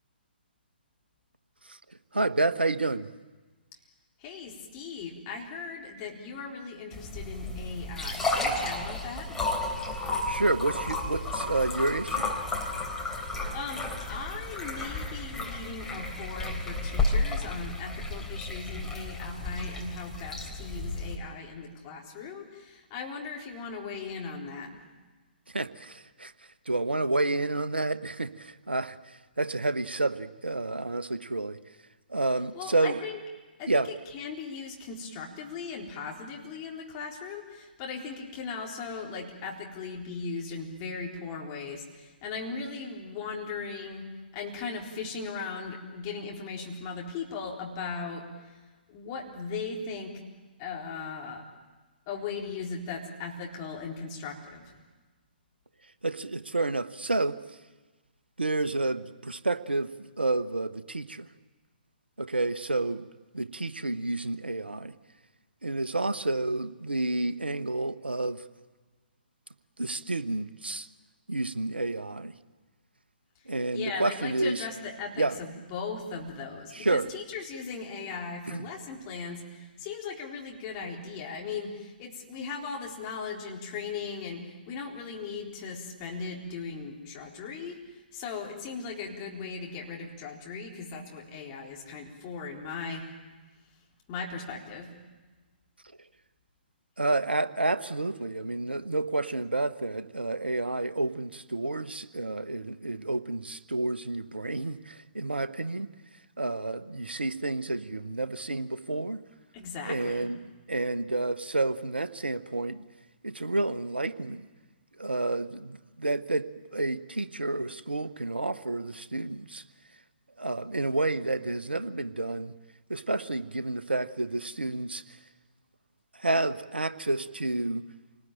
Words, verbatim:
Hi, Beth. How you doing? Hey, Steve, I heard that you are really interested in A I. Can you tell about that? Sure. What's you, what's uh, your issue? Um, I may be leading a forum for teachers on ethical issues in A I and how best to use A I in the classroom. I wonder if you want to weigh in on that. Do I want to weigh in on that? uh, that's a heavy subject, uh, honestly, truly. Um, well, so, I think I yeah. think it can be used constructively and positively in the classroom, but I think it can also, like, ethically be used in very poor ways. And I'm really wondering and kind of fishing around, getting information from other people about what they think uh, a way to use it that's ethical and constructive. That's it's fair enough. So there's a perspective of uh, the teacher. Okay, so the teacher using A I. And there's also the angle of the students using A I. And yeah, I'd like is, to address the ethics yeah. of both of those. Sure. Because teachers using A I for lesson plans seems like a really good idea. I mean, it's we have all this knowledge and training, and we don't really need to spend it doing drudgery. So it seems like a good way to get rid of drudgery, because that's what A I is kind of for in my my perspective. Uh, a- absolutely. I mean, no, no question about that. Uh, A I opens doors. Uh, it, it opens doors in your brain, in my opinion. Uh, you see things that you've never seen before. Exactly. And, and uh, so from that standpoint, it's a real enlightenment uh, that, that a teacher or school can offer the students uh, in a way that has never been done, especially given the fact that the students have access to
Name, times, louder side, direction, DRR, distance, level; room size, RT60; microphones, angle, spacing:
voice 1, 2.1-3.1 9.9-12.3 25.5-26.3 26.7-31.6 32.1-33.0 33.7-33.9 56.0-57.4 58.4-61.3 62.2-63.1 63.3-64.9 65.6-68.4 69.8-70.9 71.3-72.3 73.5-74.6 75.2-75.3 76.7-77.1 78.5-78.7 97.0-105.9 106.4-109.2 109.9-110.4 110.7-112.8 113.2-114.5 115.0-119.6 120.4-122.5 122.9-125.0 126.1-127.9, right 2 dB, 80° right, 12 dB, 1.1 m, -30 dB
voice 2, 4.2-9.4 13.5-24.8 32.5-33.2 33.6-44.0 44.3-48.6 48.9-50.1 50.6-51.4 52.1-54.8 73.7-93.1 94.1-94.9 109.5-110.3, left 5 dB, 30° left, -1 dB, 4.0 m, -38 dB
sound 1, 6.9-21.2, left 2 dB, 5° left, 3.3 m, -32 dB
27.5 x 19.5 x 9.0 m, 1.3 s
figure-of-eight pair, 130°, 6 cm